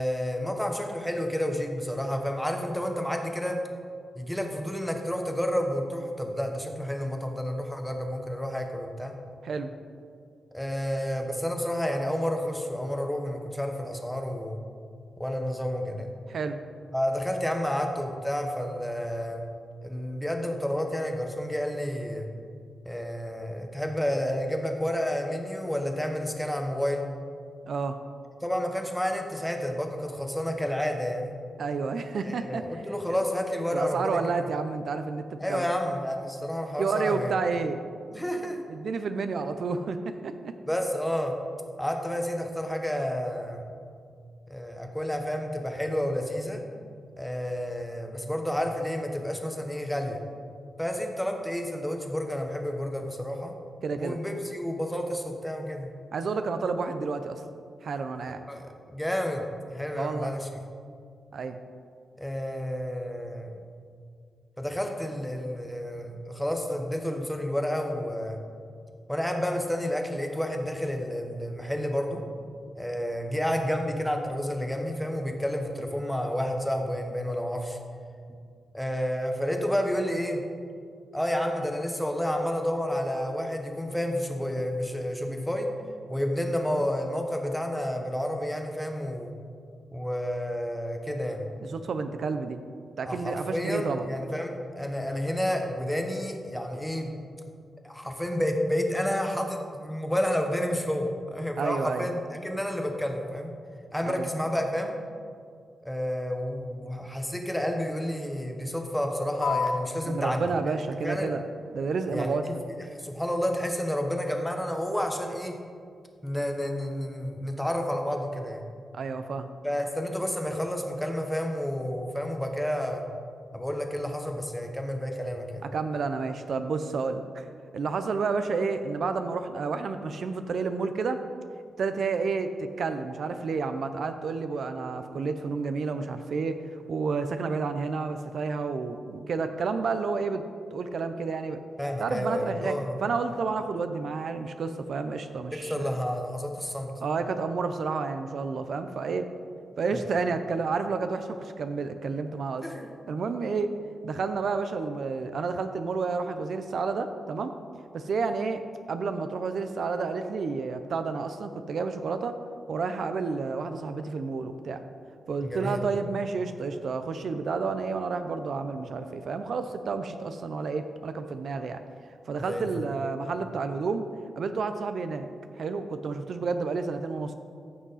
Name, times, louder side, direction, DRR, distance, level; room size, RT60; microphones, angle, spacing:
voice 1, 0.0-3.6 4.1-9.1 10.5-14.6 15.2-16.1 16.9-19.4 19.8-22.3 22.8-27.0 28.4-31.3 32.2-34.5 35.4-37.3 38.1-38.6 40.7-41.3 41.8-43.6 44.5-46.6 47.2-50.2 50.8-53.5 54.0-55.9 58.5-60.5 62.2-63.6 64.6-68.4 69.1-72.2 72.8-77.8 78.7-80.4 81.1-85.7 86.1-89.3 89.9-91.5 93.0-97.1 97.8-103.5 103.9-104.9 105.8-110.4 111.0-111.3 112.1-112.6 113.0-115.5 116.2-118.6 119.6-123.0 123.5-125.7 141.8-143.0 145.5-146.9 149.9-150.0 152.6-152.9 165.4-165.8 172.4-172.9, equal, 5° left, 3 dB, 1.0 m, -30 dB
voice 2, 27.6-28.0 31.6-32.8 33.7-35.6 36.8-37.8 38.7-40.5 53.8-54.2 56.1-57.4 57.8-58.4 59.9-60.3 61.3-61.6 91.6-92.6 93.0-94.0 101.6-102.1 104.0-104.3 110.1-111.4 111.7-112.6 118.9-119.5 125.7-127.5 127.7-131.2 131.8-136.6 136.9-140.4 140.7-141.6 142.0-146.0 147.0-149.3 149.8-152.7 153.1-153.7 154.0-157.5 157.9-158.6 158.9-162.4 162.7-164.8 165.3-171.8 172.3-174.1 174.4-175.3 175.6-177.3, right 4 dB, 65° right, 9 dB, 0.5 m, -30 dB
sound 1, 109.4-116.4, left 5 dB, 70° left, 1.0 m, -39 dB
15.0 x 6.2 x 4.1 m, 2.2 s
wide cardioid pair, 125°, 0 cm